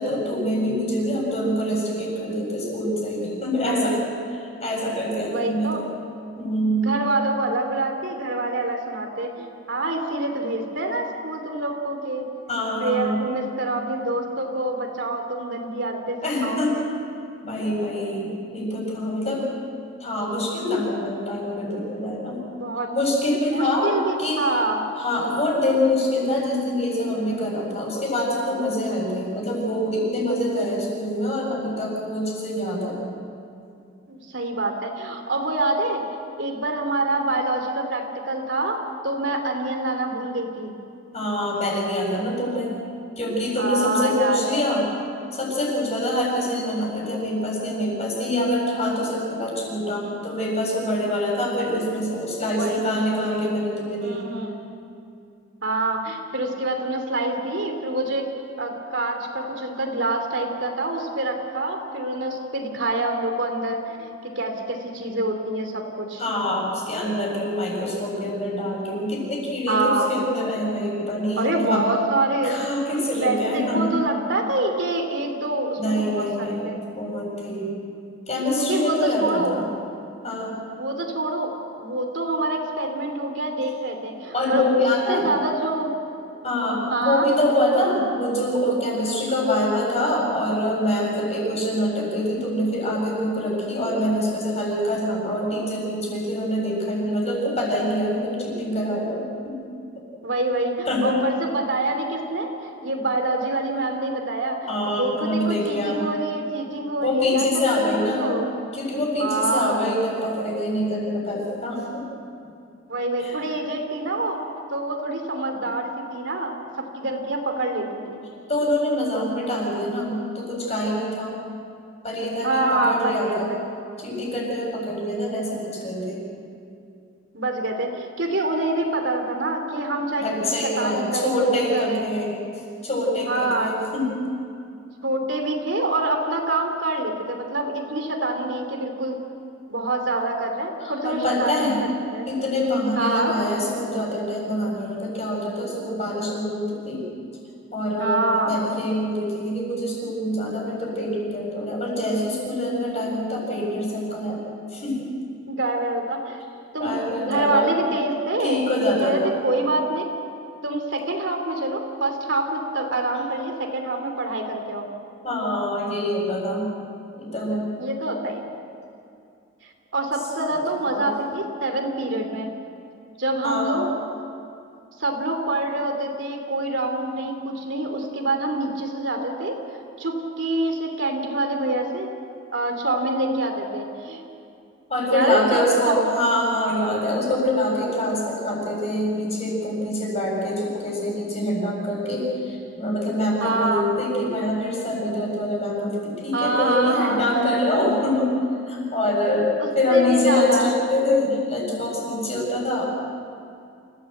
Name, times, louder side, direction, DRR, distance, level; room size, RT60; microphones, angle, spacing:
voice 1, 0.0-4.0 4.6-5.9 6.4-7.0 12.5-13.2 16.2-16.9 17.4-19.5 20.0-22.4 22.9-23.9 24.2-24.4 25.0-33.1 41.1-42.8 43.2-44.8 45.3-54.3 66.2-71.9 72.4-73.9 75.8-77.7 78.3-79.7 80.2-80.6 84.3-85.3 86.4-99.6 100.9-101.1 104.7-106.1 107.0-108.4 108.7-112.1 113.2-113.4 118.5-121.4 122.0-123.5 124.0-126.2 130.2-132.4 132.8-134.2 140.8-141.8 142.3-147.1 147.7-154.4 154.7-155.0 156.8-157.7 158.4-159.3 165.2-166.7 167.2-167.7 170.3-171.1 173.4-173.9 184.9-198.3 198.7-199.5 199.7-202.8, left 1 dB, 35° left, -3 dB, 7.5 m, -25 dB
voice 2, 3.6-4.2 5.3-5.8 6.8-12.2 12.8-16.8 22.6-22.9 23.5-24.8 34.1-36.0 36.4-38.8 39.0-40.7 43.6-44.8 52.5-52.9 54.0-54.5 55.6-58.3 58.6-66.2 69.7-70.1 71.4-72.5 73.1-76.8 78.5-79.6 80.8-81.5 81.8-84.7 85.1-85.9 86.9-87.3 100.2-108.5 109.2-109.8 112.9-114.4 114.7-116.6 116.9-118.2 122.4-123.6 127.3-131.3 131.7-132.2 133.3-133.7 135.0-139.2 139.7-141.8 142.1-142.3 143.0-143.3 148.0-148.5 155.5-156.4 156.7-157.0 157.3-158.6 159.0-160.1 160.6-164.9 167.8-168.4 169.9-172.5 173.2-173.9 175.0-179.6 180.0-182.1 182.5-184.2 185.1-186.0 193.4-193.9 196.3-197.2 199.6-200.7, right 2 dB, 75° right, 4 dB, 2.9 m, -26 dB
28.0 x 16.5 x 8.1 m, 2.5 s
head